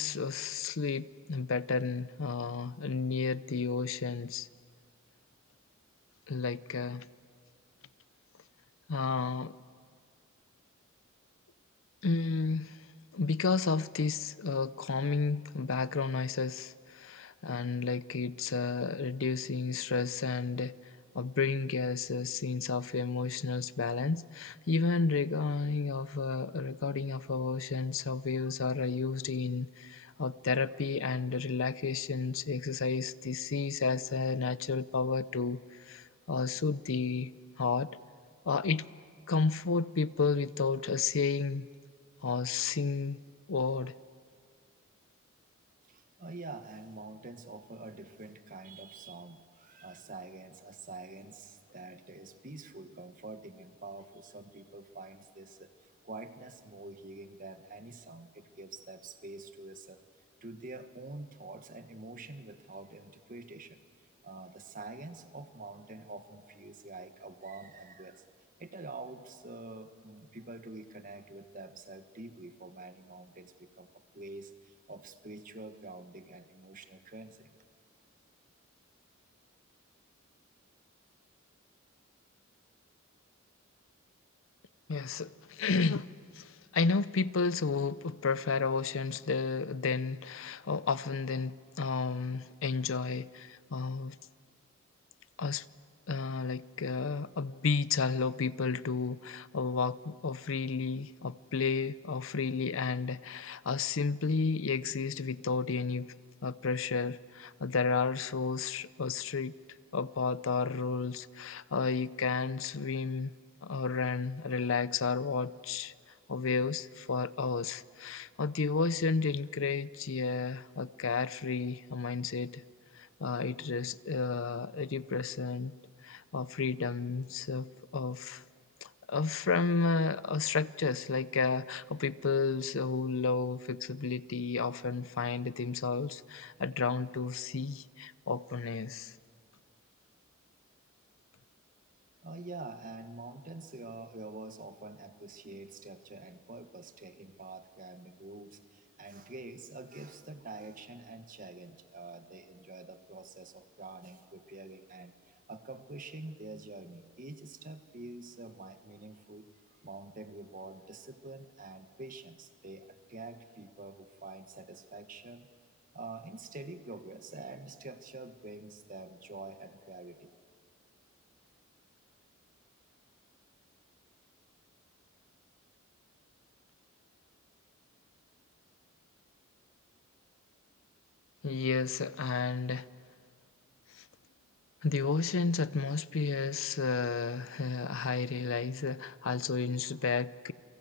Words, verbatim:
S- sleep pattern uh, near the oceans, like uh, uh, mm, because of this uh, calming background noises, and like it's uh, reducing stress and uh, bring us a sense of emotional balance. Even recording of uh, recording of oceans of waves are uh, used in uh, therapy and relaxation exercise. This sees as a natural power to uh, soothe the heart. Uh, it comfort people without uh, saying or sing word. Uh, yeah, and mountains offer a different kind of sound, a silence, a silence that is peaceful, comforting, and powerful. Some people find this quietness more healing than any sound. It gives them space to listen to their own thoughts and emotion without interpretation. Uh, the silence of mountain often feels like a warm embrace. It allows uh, mm, people to reconnect with themselves deeply. For many, mountains become a place of spiritual grounding and emotional cleansing. Yes. I know people who prefer oceans the, then uh, often then um, enjoy uh, us uh, like uh, a beach allow people to uh, walk uh, freely or play uh, freely and uh, simply exist without any uh, pressure. There are so st- uh, strict uh, path or rules. Uh, you can swim or run, relax or watch waves for hours. Uh, the ocean encourage a, a carefree mindset. Uh, it res- uh, represent uh, freedoms of, of uh, from uh, uh, structures like uh, uh, people who love flexibility often find themselves uh, drawn to sea openness. Uh, yeah, and mountains uh, lovers often appreciate structure and purpose. Taking path, climbing routes, and trails uh, gives the direction and challenge. Uh, they enjoy the process of planning, preparing, and accomplishing their journey. Each step feels uh, mi- meaningful. Mountain reward discipline and patience. They attract people who find satisfaction uh, in steady progress, and structure brings them joy and clarity. Yes, and the ocean's atmospheres, uh, uh, I realize, uh, also inspire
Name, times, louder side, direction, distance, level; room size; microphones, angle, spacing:
voice 1, 0.0-4.5 6.3-7.1 8.9-9.6 12.0-12.8 13.1-20.7 21.1-37.3 37.6-37.9 38.5-38.9 39.3-41.7 42.2-43.2 43.5-43.9 84.9-86.1 86.3-94.2 95.4-95.7 96.1-106.1 106.4-109.5 109.9-113.3 113.6-115.9 116.3-122.6 123.0-125.8 126.0-128.4 128.8-139.1 181.4-182.9 183.9-184.0 184.8-190.5, left 4 dB, 75° left, 0.6 m, -32 dB
voice 2, 45.9-60.0 60.4-68.3 68.6-77.5 142.2-159.5 159.8-165.5 165.9-170.3, right 2 dB, 40° right, 1.4 m, -47 dB
29.0 x 24.0 x 7.9 m
head